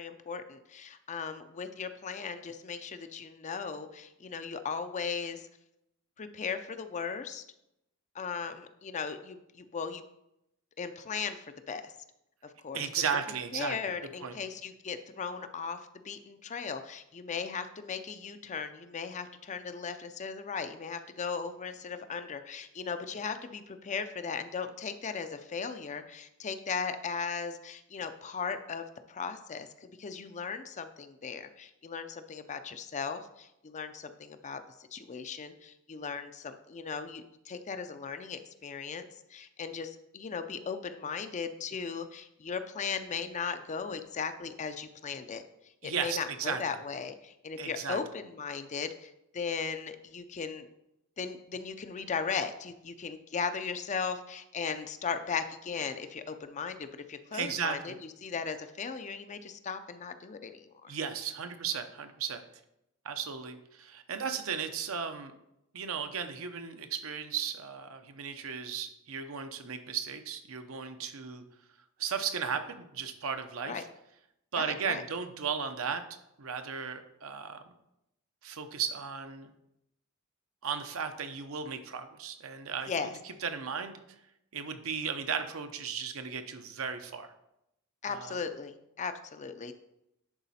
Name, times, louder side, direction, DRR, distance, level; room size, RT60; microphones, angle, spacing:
voice 1, 0.0-5.5 6.2-7.4 8.1-10.0 10.8-11.9 12.4-12.8 13.5-34.6 34.9-39.0 39.3-45.4 45.8-50.7 51.2-60.9 73.6-73.8 74.5-75.0 82.9-83.1 88.0-89.7, left 5 dB, 35° left, 9 dB, 0.5 m, -37 dB
voice 2, 12.7-13.8 14.2-14.4 45.8-46.6 47.6-48.0 57.3-58.0 60.9-62.4 63.0-65.3 65.7-71.4 72.0-73.8 74.5-76.0 76.4-77.6 78.4-79.5 80.6-82.9 83.4-83.9 84.5-87.3 88.1-88.3, right 6 dB, 65° right, 8 dB, 0.7 m, -35 dB
10.5 x 4.0 x 4.2 m, 0.84 s
head